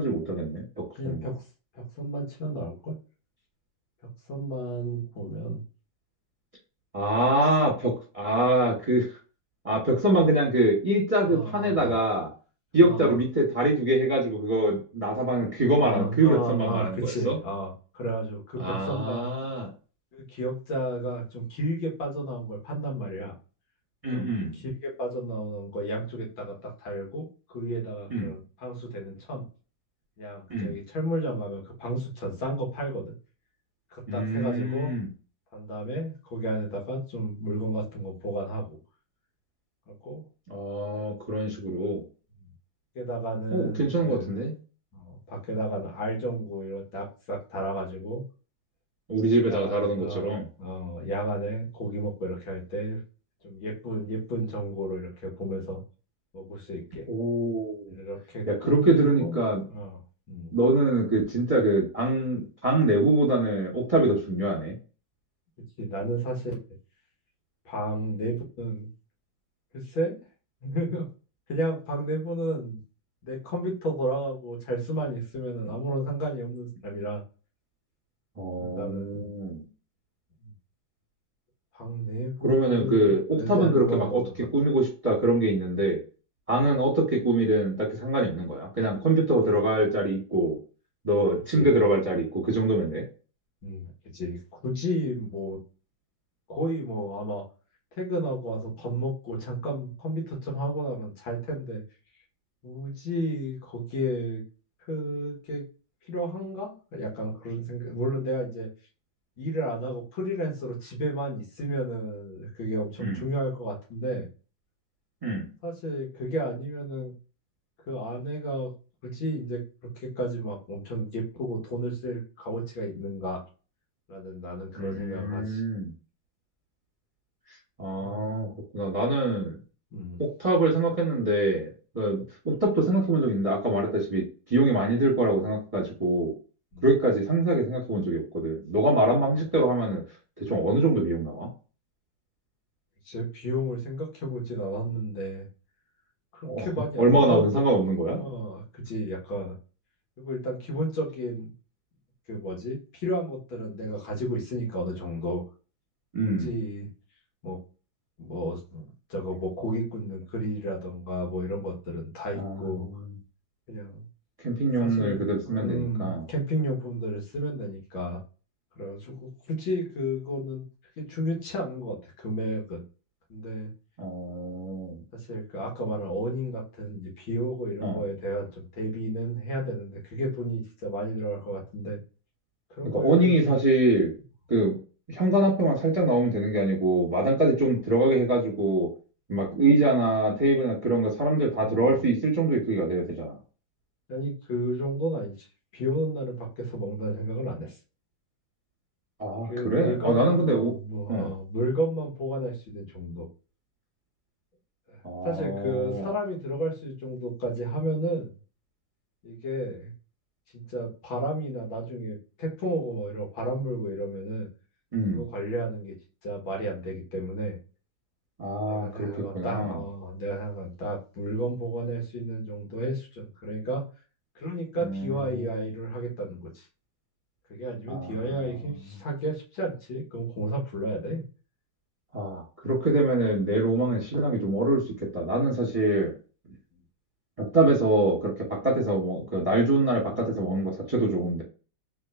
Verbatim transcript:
하지 못하겠네. 그냥 벽선. 벽, 벽선만 치면 나올걸? 벽선만 보면 아, 벽, 아, 그, 아, 벽선만 그냥 그 일자 그 아, 판에다가 기역자로 아, 밑에 다리 두 개 해가지고 그거 나사방은 그거 말하는, 아, 그 벽선만 아, 아, 말하는 그치. 거였어? 아, 그래가지고 그 벽선만 아, 그 기역자가 좀 길게 빠져나온 걸 판단 말이야. 음, 좀 음, 길게 빠져나오는 거 양쪽에다가 딱 달고 그 위에다가 그 음, 방수되는 천 그냥 저기 음, 철물점 가면 그 방수천 싼 거 팔거든. 그거 딱 해가지고 음, 단 다음에 거기 안에다가 좀 물건 같은 거 보관하고 그리고 어, 그런 식으로. 어, 밖에다가는 괜찮은 것 그 같은데? 어, 밖에다가는 알전구 이런 딱싹 달아가지고 우리 집에다가 양, 다루는 어, 것처럼. 어, 양 안에 고기 먹고 이렇게 할 때 좀 예쁜 예쁜 전구로 이렇게 보면서 먹을 수 있게 오, 이렇게 야, 그렇게 꾸미고 들으니까 어, 음. 너는 그 진짜 그 방, 방 내부보다는 옥탑이 더 중요하네. 그치 나는 사실 방 내부는 글쎄 그냥 방 내부는 내 컴퓨터 돌아가고 잘 수만 있으면은 아무런 상관이 없는 사람이라 나는 어, 방 그러면은 그 옥탑은 내부는 그렇게 막 거는 것 어떻게 같아. 꾸미고 싶다 그런 게 있는데 방은 어떻게 꾸미든 딱히 상관이 없는 거야. 그냥 컴퓨터 들어갈 자리 있고 너 침대 그치. 들어갈 자리 있고 그 정도면 돼. 음, 그치. 굳이 뭐 거의 뭐 아마 퇴근하고 와서 밥 먹고 잠깐 컴퓨터 좀 하고 나면 잘 텐데 굳이 거기에 그게 필요한가? 약간 그런 생각. 물론 내가 이제 일을 안 하고 프리랜서로 집에만 있으면은 그게 엄청 응, 중요할 것 같은데 응, 사실 그게 아니면은 그 아내가 굳이 이제 그렇게까지 막 엄청 예쁘고 돈을 쓸 값어치가 있는가라는 나는 그런 생각을 하지. 음, 아, 음, 그렇구나. 나는 음, 옥탑을 생각했는데 그 옥탑도 생각해 본 적 있는데 아까 말했다시피 비용이 많이 들 거라고 생각해가지고 음. 그렇게까지 상세하게 생각해 본 적이 없거든. 너가 말한 방식대로 하면은 대충 어느 정도 비용 나와? 제 비용을 생각해 보진 않았는데 어, 그렇게 많이 안 얼마가 나오든 나올 상관없는 거야? 어, 그지 약간 그리고 일단 기본적인 그 뭐지 필요한 것들은 내가 가지고 있으니까 어느 정도 음, 굳이 뭐 뭐 저거 뭐 고기 굽는 그릴이라던가 뭐 이런 것들은 다 있고 아, 그냥 캠핑용을 사실 그대로 쓰면 음 되니까. 캠핑용품들을 쓰면 되니까 그래가지고 굳이 그거는 그게 중요치 않은 것 같아 금액은 근데 어, 사실 그 아까 말한 어닝 같은 이제 비 오고 이런 어. 거에 대한 좀 대비는 해야 되는데 그게 돈이 진짜 많이 들어갈 것 같은데 그런 그러니까 거 일단 어닝이 기 사실 그 현관 앞에만 살짝 나오면 되는 게 아니고 마당까지 좀 들어가게 해가지고 막 의자나 테이블이나 그런 거 사람들 다 들어갈 수 있을 정도의 크기가 돼야 되잖아. 아니 그 정도는 아니지 비 오는 날은 밖에서 먹는다는 생각을 안 했어 아, 그 그래? 아, 나는 물건만 근데, 어, 오, 뭐, 어, 어, 물건만 보관할 수 있는 정도 사실 그 아, 사람이 들어갈 수 있을 정도까지 하면은 이게 진짜 바람이나 나중에 태풍 오고 뭐 이런 바람 불고 이러면은 그거 음, 관리하는 게 진짜 말이 안 되기 때문에 아, 내가 생각한 건 딱, 그렇겠구나. 어, 내가 생각한 건 딱 물건 보관할 수 있는 정도의 수준. 그러니까, 그러니까 음, 디아이와이를 하겠다는 거지. 그게 아니면 디아이와이 아, 하기가 쉽지 않지. 그럼 공사 불러야 돼. 아, 그렇게 되면은 내 로망을 실현하기 좀 어려울 수 있겠다. 나는 사실 옥탑에서 그렇게 바깥에서 뭐, 그 날 좋은 날에 바깥에서 먹는 거 자체도 좋은데,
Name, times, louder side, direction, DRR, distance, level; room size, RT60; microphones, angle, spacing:
voice 1, 0.0-1.3 6.9-9.1 9.6-12.3 12.7-17.4 18.6-19.7 24.0-24.6 28.1-28.4 30.5-30.8 34.1-35.1 40.5-42.0 43.5-44.5 49.1-50.4 57.1-58.0 58.5-59.6 60.5-64.7 78.4-79.6 82.4-84.2 84.5-86.0 86.5-90.6 91.0-93.0 113.0-113.2 115.2-115.5 124.8-125.9 127.8-129.5 130.2-131.7 131.9-134.2 134.5-136.3 136.8-140.0 140.4-141.5 146.4-146.7 147.0-148.2 156.1-156.5 162.3-162.9 164.4-166.2 174.0-175.0 177.8-178.0 182.9-184.1 184.5-184.7 185.1-188.9 189.3-193.4 199.2-200.7 201.1-201.3 205.0-206.1 214.9-215.2 218.4-219.8 224.8-225.5 227.9-228.5 232.1-234.8 235.1-236.1 237.4-241.4, right 2 dB, 25° right, -2 dB, 0.8 m, -24 dB
voice 2, 0.9-1.4 1.7-3.0 4.3-5.6 10.1-10.2 11.3-11.9 12.8-13.2 15.4-19.3 20.1-23.3 24.1-29.5 30.2-33.1 33.9-34.9 35.5-38.8 39.9-40.2 43.0-44.3 44.9-48.2 49.4-53.0 53.4-55.8 56.3-57.1 57.9-59.4 59.7-60.0 60.3-60.5 65.8-66.6 67.7-68.9 69.7-70.2 70.6-71.1 71.5-72.8 73.2-77.2 78.6-79.3 80.4-80.5 81.7-84.5 91.6-91.7 93.6-95.6 96.5-97.4 98.0-101.8 102.6-104.4 104.9-105.6 106.1-108.7 109.4-114.3 115.6-117.1 117.9-118.7 119.0-119.6 119.9-123.4 124.1-125.6 128.0-128.5 129.9-130.2 136.7-136.9 143.1-145.5 146.3-147.6 148.1-149.6 150.2-151.5 152.3-155.4 156.2-156.9 157.4-157.6 158.2-162.9 163.7-164.1 164.8-168.2 168.8-170.6 171.0-172.8 173.3-173.7 175.3-182.0 182.7-183.6 191.6-192.0 194.1-195.5 195.7-197.7 199.5-203.3 204.9-205.0 205.2-208.3 209.2-209.9 210.5-214.5 215.1-216.0 216.2-217.6 218.6-223.8 224.4-226.7 227.5-231.2 240.0-240.3, right 1 dB, 80° left, -1 dB, 2.2 m, -32 dB
3.7 x 3.3 x 2.5 m, 0.35 s
omnidirectional pair, 2.2 m